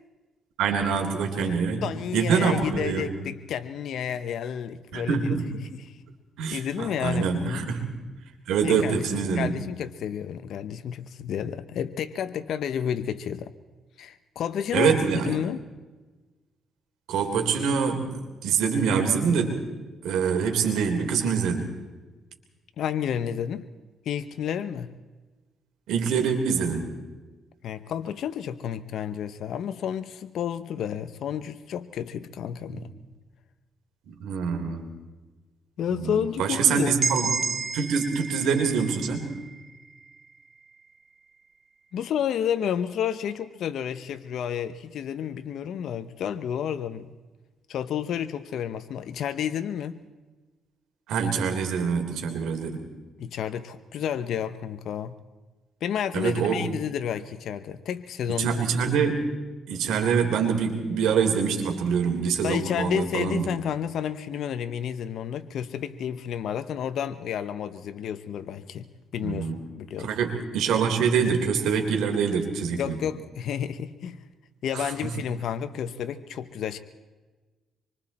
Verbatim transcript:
Aynen altıda Kenya'ya. Yediden Konya'ya ama diyor. gidecektik. Kenya'ya geldik. Böyle diyordu. İzledin mi A- yani Aynen. onu? Evet Şey evet hepsini kardeşim, izledim. kardeşim çok seviyor benim. Kardeşim çok seviyor. Hep tekrar tekrar Recep İvedik açıyordu. Kolpaçino'yu Evet ya. izledin mi? Kolpaçino izledim ya izledim de e, hepsini değil bir kısmını izledim. Hangilerini izledin? İlkleri mi? İlkleri izledim. E, Kolpaçino da çok komikti bence mesela. Ama sonuncusu bozdu be. Sonuncusu çok kötüydü kanka bunun. Hmm. Ya sonuncu Başka sen dizi bozdu. falan. Türk, dizi, Türk dizilerini izliyor musun sen? Bu sıralar izlemiyorum. Bu sıralar şey çok güzel diyor Eşref Rüya'ya. Hiç izledim mi bilmiyorum da. Güzel diyorlar da. Çağatay Ulusoy'u çok severim aslında. İçeride izledin mi? Ha içeride izledim evet içeride biraz izledim. İçeride çok güzeldi ya kanka. Benim hayatımda Evet izlediğim en iyi o dizidir belki içeride. Tek bir sezondur. içer, içeride içeride evet ben de bir, bir ara izlemiştim hatırlıyorum lise Sen içerideyi zamanları sevdiysen falan. kanka sana bir film önereyim. Yeni izledim onu da. Köstebek diye bir film var. Zaten oradan uyarlama o dizi biliyorsundur belki. Hmm. Bilmiyorsun. Kanka Biliyorsun. inşallah şey değildir köstebek giyiler değildir çizgi Yok yok. film. Yabancı bir film kanka. Köstebek çok güzel.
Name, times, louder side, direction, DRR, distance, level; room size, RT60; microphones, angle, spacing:
voice 1, 0.6-1.8 2.1-3.1 4.9-5.5 6.4-7.9 8.5-9.6 14.7-15.3 17.1-19.6 20.0-21.7 25.9-26.9 32.7-32.8 34.1-34.9 35.9-37.3 37.7-39.3 51.1-52.8 56.1-56.7 58.3-59.4 59.7-63.5 69.2-69.6 70.0-73.0 74.7-75.1, right 6 dB, 85° right, 3 dB, 3.7 m, -25 dB
voice 2, 1.8-5.4 5.9-6.0 6.5-7.6 8.6-9.1 9.3-13.5 14.0-15.0 15.3-15.6 22.8-23.7 24.0-24.9 27.6-32.9 35.8-36.9 41.9-47.1 47.7-50.0 53.2-55.1 55.8-58.5 62.4-68.9 69.1-69.5 69.8-70.4 72.8-74.2 74.6-76.8, left 9 dB, 70° left, 10 dB, 0.9 m, -31 dB
sound 1, 37.0-40.8, right 5 dB, 35° right, 1.0 m, -32 dB
25.5 x 24.0 x 4.4 m, 1.2 s
cardioid pair, 90°, 0 cm